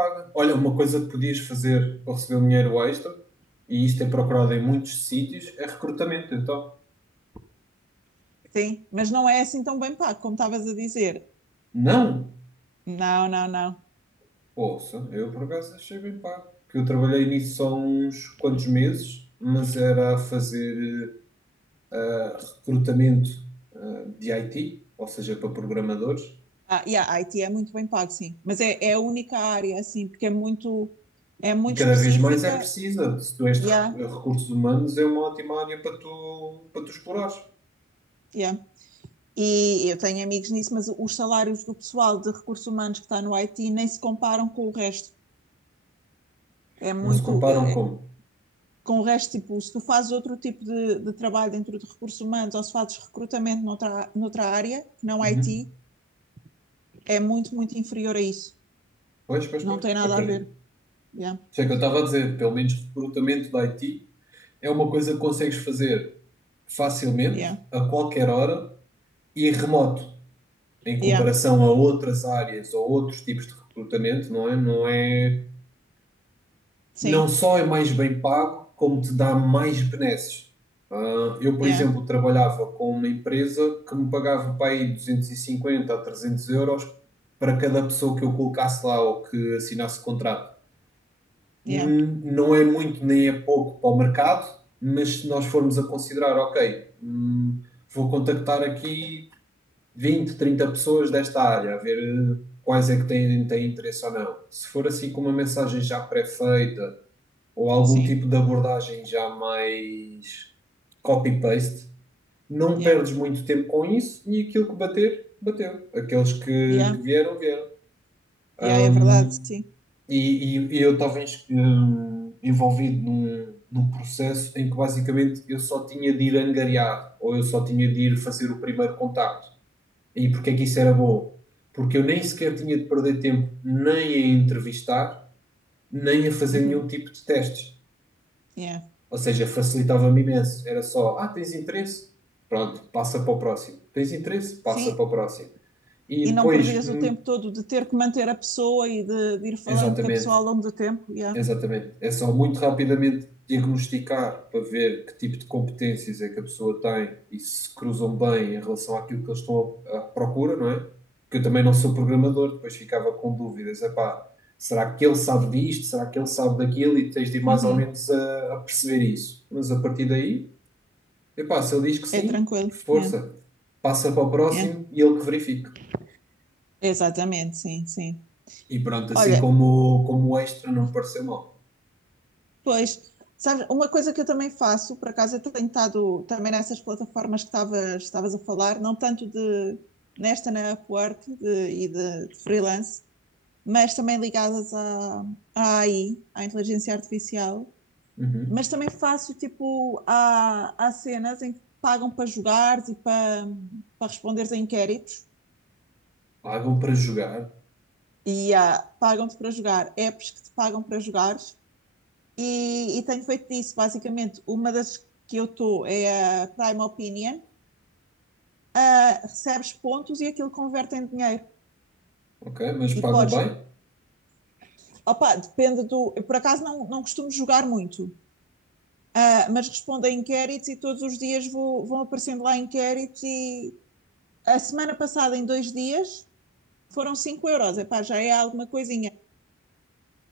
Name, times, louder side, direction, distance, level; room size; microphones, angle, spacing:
voice 1, 0.0-3.2 3.7-6.7 11.7-12.4 14.6-16.5 16.7-21.1 21.9-23.5 23.7-26.3 31.7-37.4 47.0-48.0 55.2-55.5 59.3-60.4 61.5-64.0 64.3-66.1 66.7-68.7 69.4-70.2 70.8-75.5 77.0-80.4 80.9-86.9 87.4-90.5 91.7-94.5 94.8-97.7 97.9-99.2 100.0-107.0 107.6-110.5 111.0-111.9 112.5-117.7 118.6-119.5 120.1-129.5 130.1-131.3 131.7-135.2 135.9-137.7 139.1-142.0 142.5-145.5 146.1-147.1 149.7-150.3 151.3-160.9 161.3-164.2 164.6-170.5 171.4-172.4 172.9-173.3 173.8-175.7 178.7-181.5 198.2-198.6 206.4-207.5 222.4-223.5, right 1 dB, 10° right, 1.2 m, -23 dB
voice 2, 8.5-11.2 12.9-13.7 26.7-30.9 31.4-32.2 32.5-32.6 33.6-33.9 38.3-38.6 39.4-45.0 46.8-47.7 48.9-55.7 57.1-58.5 59.6-60.4 61.1-61.4 67.3-67.6 71.0-71.2 77.0-77.2 81.6-81.9 91.7-91.9 107.9-108.1 112.8-113.0 116.7-117.0 118.6-119.6 136.5-136.8 138.6-138.8 144.8-144.9 146.2-151.5 167.5-167.8 172.1-173.1 174.5-174.7 176.8-178.2 178.5-178.6 179.1-179.4 182.7-183.0 183.4-189.8 190.2-192.9 193.7-197.7 198.5-201.6 201.8-205.2 208.3-210.3 210.6-211.5 212.4-215.0 215.3-217.4 218.7-221.4 223.0-223.4 225.1-228.1 229.1-233.7 234.5-236.2 237.0-239.1, right 4 dB, 40° right, 0.6 m, -24 dB
14.5 x 12.0 x 5.7 m
head